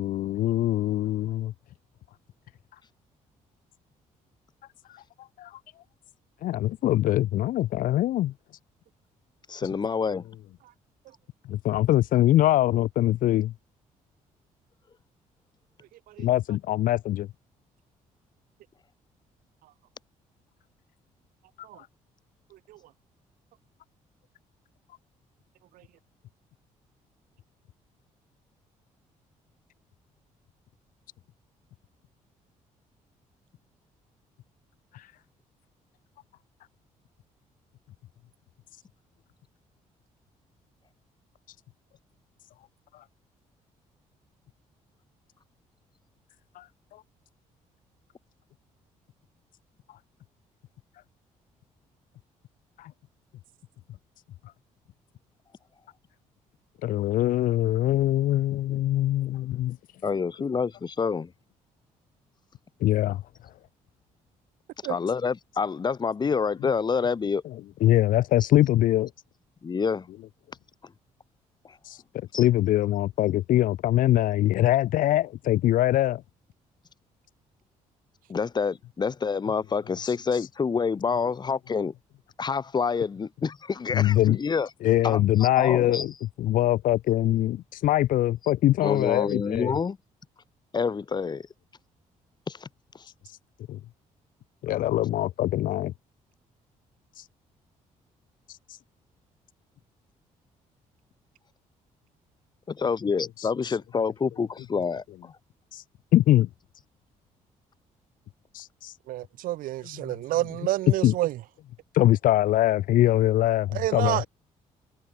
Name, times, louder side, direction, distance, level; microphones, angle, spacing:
voice 1, 0.0-1.5 4.9-5.6 6.4-8.3 9.6-9.7 11.5-13.5 16.2-17.3 21.6-21.9 34.9-35.1 42.9-43.0 46.5-47.0 49.9-50.0 52.8-52.9 56.8-59.8 62.8-63.5 67.4-69.1 71.8-76.2 80.0-80.5 83.9-84.4 84.8-89.8 93.2-93.4 93.7-93.8 94.6-95.9 97.2-97.3 98.5-98.8 103.4-103.8 105.7-105.8 106.1-106.5 108.5-109.0 110.0-110.1 111.0-111.1 111.9-114.3, left 14 dB, 75° left, 0.8 m, -23 dB
voice 2, 9.5-10.2 60.0-61.3 64.9-67.4 69.6-70.1 72.3-72.4 78.3-81.9 82.4-84.7 85.0-85.2 85.6-86.0 88.8-90.0 90.7-91.5 92.5-92.7 102.8-105.0, left 5 dB, 30° left, 0.8 m, -27 dB
voice 3, 109.1-111.4 113.7-114.3, right 15 dB, 80° right, 0.9 m, -29 dB
cardioid pair, 85°, 14 cm